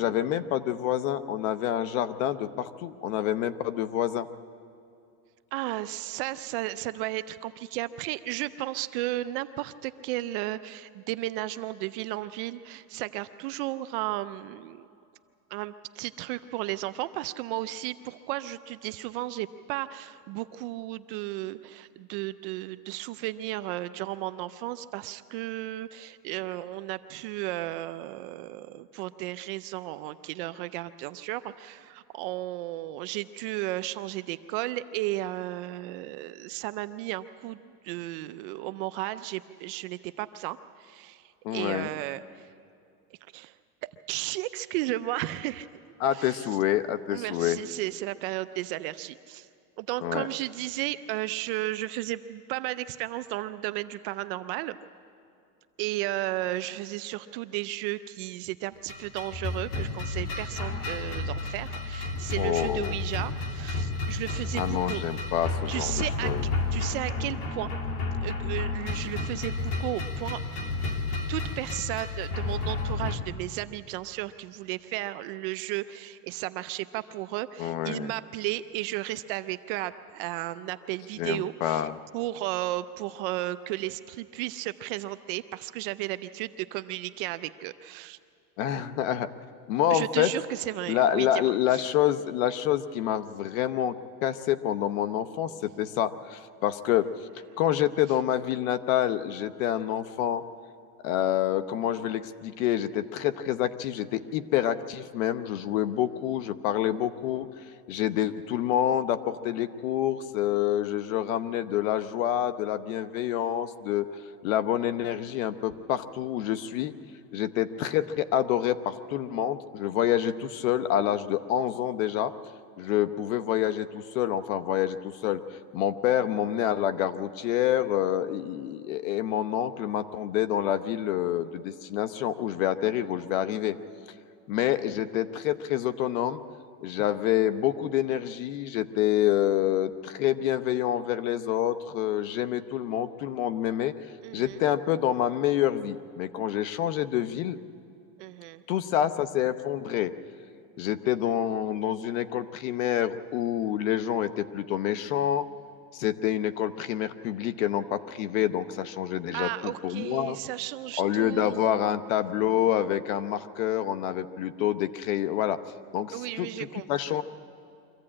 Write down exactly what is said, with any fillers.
J'avais même pas de voisins. On avait un jardin de partout. On n'avait même pas de voisins. Ah, ça, ça, ça doit être compliqué. Après, je pense que n'importe quel euh, déménagement de ville en ville, ça garde toujours un, un petit truc pour les enfants. Parce que moi aussi, pourquoi je te dis souvent, j'ai pas beaucoup de, de, de, de souvenirs euh, durant mon enfance parce que euh, on a pu, euh, pour des raisons qui le regardent bien sûr, j'ai dû changer d'école et euh, ça m'a mis un coup de, au moral. Je n'étais pas bien. Ouais. Et euh, excusez-moi. À tes souhaits, à tes souhaits. Merci, c'est la période des allergies. Donc, ouais. Comme je disais, euh, je, je faisais pas mal d'expériences dans le domaine du paranormal. Et euh, je faisais surtout des jeux qui étaient un petit peu dangereux, que je ne conseille personne d'en faire. C'est oh. le jeu de Ouija. Je le faisais ah beaucoup. Non, j'aime pas ce tu, genre sais de à, tu sais à quel point euh, je le faisais beaucoup, au point toute personne de mon entourage, de mes amis bien sûr, qui voulaient faire le jeu et ça ne marchait pas pour eux, ouais. ils m'appelaient et je restais avec eux à, à un appel vidéo pour, euh, pour euh, que l'esprit puisse se présenter parce que j'avais l'habitude de communiquer avec eux. Moi, je en te fait, jure que c'est vrai. La, oui, la, la, chose, la chose qui m'a vraiment cassé pendant mon enfance, c'était ça. Parce que quand j'étais dans ma ville natale, j'étais un enfant... Euh, comment je vais l'expliquer? J'étais très très actif, j'étais hyper actif même, je jouais beaucoup, je parlais beaucoup, j'aidais tout le monde à porter les courses, euh, je, je ramenais de la joie, de la bienveillance, de la bonne énergie un peu partout où je suis. J'étais très très adoré par tout le monde, je voyageais tout seul à l'âge de onze ans déjà. Je pouvais voyager tout seul, enfin voyager tout seul. Mon père m'emmenait à la gare routière euh, et, et mon oncle m'attendait dans la ville de destination où je vais atterrir, où je vais arriver. Mais j'étais très très autonome, j'avais beaucoup d'énergie, j'étais euh, très bienveillant envers les autres, euh, j'aimais tout le monde, tout le monde m'aimait. J'étais un peu dans ma meilleure vie. Mais quand j'ai changé de ville, tout ça, ça s'est effondré. J'étais dans, dans une école primaire où les gens étaient plutôt méchants. C'était une école primaire publique et non pas privée, donc ça changeait déjà ah, tout okay, pour moi. Ça change Au lieu d'avoir un tableau avec un marqueur, on avait plutôt des crayons. Voilà. Donc oui, tout, oui, tout, tout, a changé,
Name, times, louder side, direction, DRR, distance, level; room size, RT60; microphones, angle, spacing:
voice 1, 0.0-4.3 41.4-41.9 46.0-47.6 50.0-50.3 62.4-62.9 64.6-65.9 66.2-66.4 77.6-78.1 81.2-81.9 88.6-89.3 89.7-90.3 90.9-93.9 94.2-97.1 97.6-100.4 101.0-107.5 107.9-114.1 114.4-116.9 117.3-122.3 122.8-125.4 125.7-133.8 134.5-136.4 136.8-143.9 144.3-147.6 148.7-150.1 150.8-155.5 155.9-160.4 161.0-165.6 165.9-166.5 166.9-167.2, left 11 dB, 55° left, 11 dB, 1.0 m, -27 dB
voice 2, 5.5-14.9 15.5-42.5 43.3-43.6 44.1-45.7 46.0-46.5 47.1-49.5 49.8-54.8 55.8-65.0 65.4-66.3 66.7-67.7 68.2-70.4 71.3-81.9 82.1-88.2 89.9-91.9 144.2-144.6 148.2-148.6 159.3-161.9 166.1-167.2, right 16 dB, 40° right, 12 dB, 0.4 m, -34 dB
sound 1, 58.9-73.2, left 3 dB, 75° left, 3.6 m, -31 dB
24.5 x 15.0 x 8.7 m, 2.4 s
supercardioid pair, 145°, 46 cm